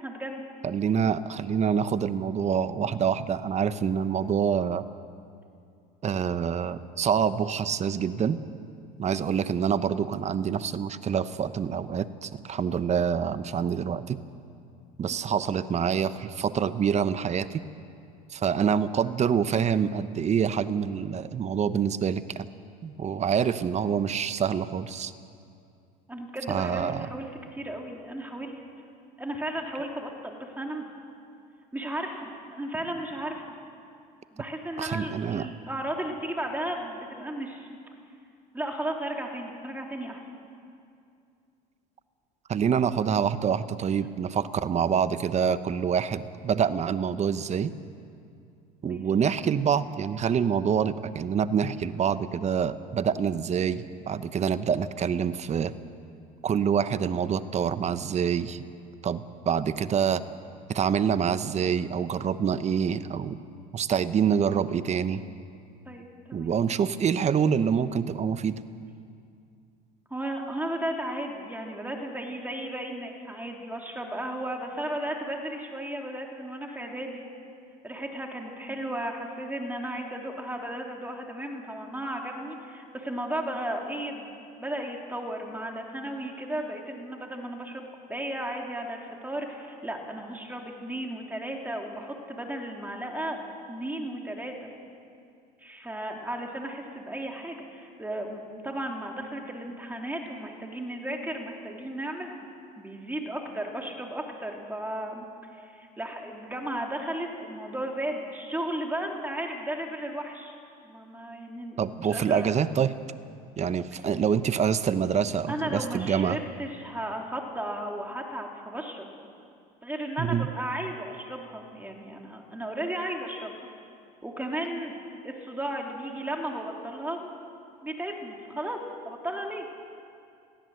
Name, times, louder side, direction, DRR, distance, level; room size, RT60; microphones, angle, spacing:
voice 1, 0.0-0.4 15.1-15.2 26.1-28.6 29.2-30.8 31.7-33.4 34.3-37.7 38.5-40.2 48.8-49.0 65.9-66.5 70.1-77.2 77.8-84.3 84.6-87.8 88.1-93.4 93.7-94.7 95.6-102.3 102.8-105.2 105.5-110.6 110.8-112.6 115.5-119.1 119.8-123.7 124.2-124.9 125.2-127.3 127.8-128.8 129.1-129.7, right 1 dB, 10° right, 1 dB, 3.5 m, -34 dB
voice 2, 0.6-4.8 6.0-8.4 9.0-14.2 15.0-17.6 18.3-22.5 22.8-25.1 26.5-27.1 34.8-35.5 42.5-47.7 48.8-55.7 56.4-58.6 59.0-60.2 60.7-63.4 63.7-65.2 66.3-68.6 111.8-112.9 113.6-116.4 120.2-120.5, right 7 dB, 35° right, 13 dB, 1.0 m, -26 dB
21.5 x 15.5 x 8.0 m, 2.4 s
supercardioid pair, 90°, 20 cm